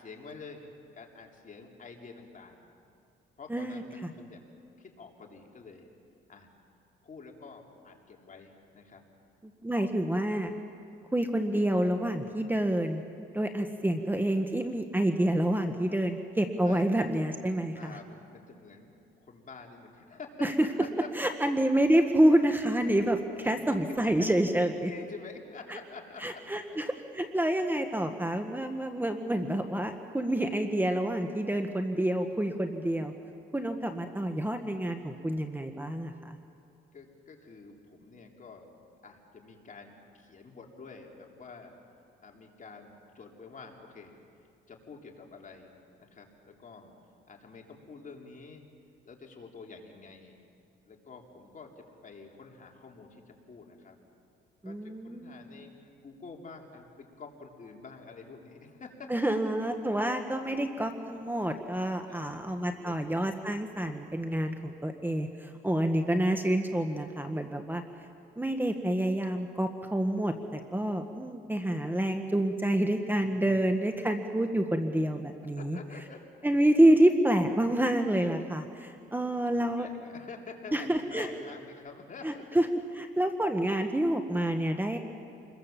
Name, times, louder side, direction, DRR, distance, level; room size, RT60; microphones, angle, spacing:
voice 1, 0.0-2.6 3.4-4.4 4.8-5.9 6.3-6.5 7.0-9.0 9.8-9.9 15.5-15.6 16.7-17.0 17.8-18.9 19.2-20.5 20.8-21.3 23.4-23.7 24.0-26.6 36.9-38.7 39.0-41.7 42.2-44.1 44.7-46.9 47.3-48.6 49.1-50.4 50.8-54.0 54.6-54.8 55.0-59.1 62.1-62.4 62.8-62.9 66.1-66.2 73.2-73.8 75.6-76.2 79.4-82.6, left 4 dB, 40° left, 1 dB, 3.7 m, -48 dB
voice 2, 3.5-3.8 9.6-10.5 11.1-13.0 13.3-18.0 20.4-20.7 21.1-24.9 25.7-25.8 26.2-33.1 33.5-36.4 54.6-55.5 59.1-67.8 68.4-75.8 76.4-79.9 80.7-81.3 82.2-82.7 82.9-85.0, right 1 dB, 10° right, 6 dB, 1.5 m, -28 dB
28.0 x 22.0 x 7.5 m, 2.5 s
cardioid pair, 90°, 20 cm